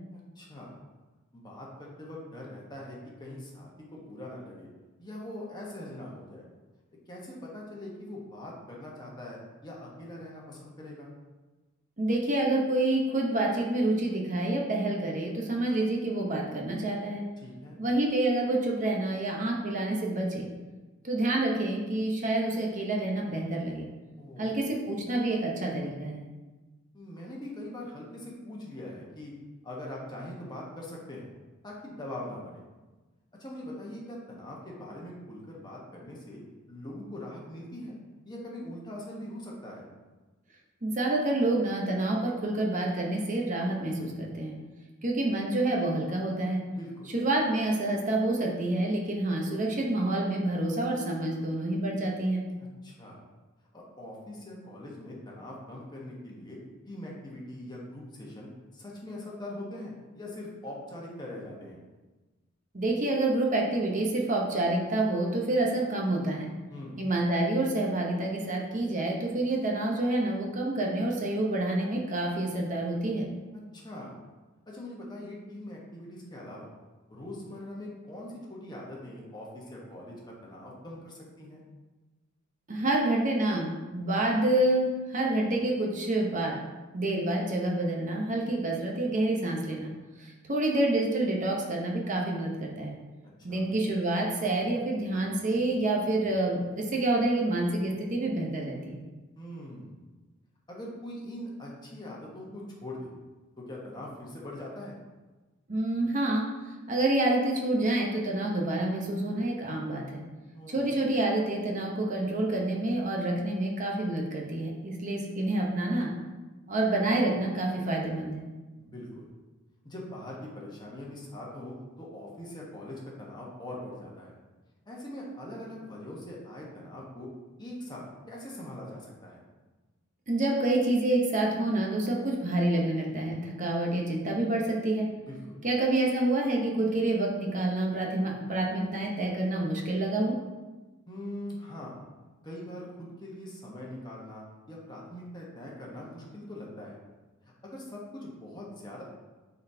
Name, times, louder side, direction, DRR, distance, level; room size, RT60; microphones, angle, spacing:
voice 1, 0.1-0.7 1.3-4.7 5.0-6.4 7.1-11.1 17.4-17.8 24.2-24.6 26.9-29.4 29.6-31.3 31.6-32.6 33.4-36.4 36.7-38.0 38.2-39.9 46.7-47.1 52.6-53.2 53.7-56.6 56.9-61.8 66.7-67.1 73.7-74.1 74.7-76.7 77.1-81.6 93.5-93.6 99.3-100.0 100.7-103.1 103.6-105.0 110.5-111.0 118.8-119.3 119.8-124.3 124.9-127.3 127.6-129.4 135.2-135.6 141.1-142.0 142.4-147.0 147.4-149.0, left 1 dB, 20° left, -3 dB, 1.2 m, -42 dB
voice 2, 12.0-17.2 17.8-20.5 21.0-23.9 24.4-26.2 40.8-44.6 45.0-46.6 47.1-52.5 62.7-66.5 67.0-73.3 82.7-86.6 86.9-89.9 90.2-92.9 93.4-99.0 105.7-106.4 106.9-110.2 110.7-116.1 116.7-118.4 130.3-135.1 135.6-140.4, right 2 dB, 40° right, -1 dB, 0.9 m, -28 dB
10.0 x 4.1 x 2.8 m, 1.2 s
head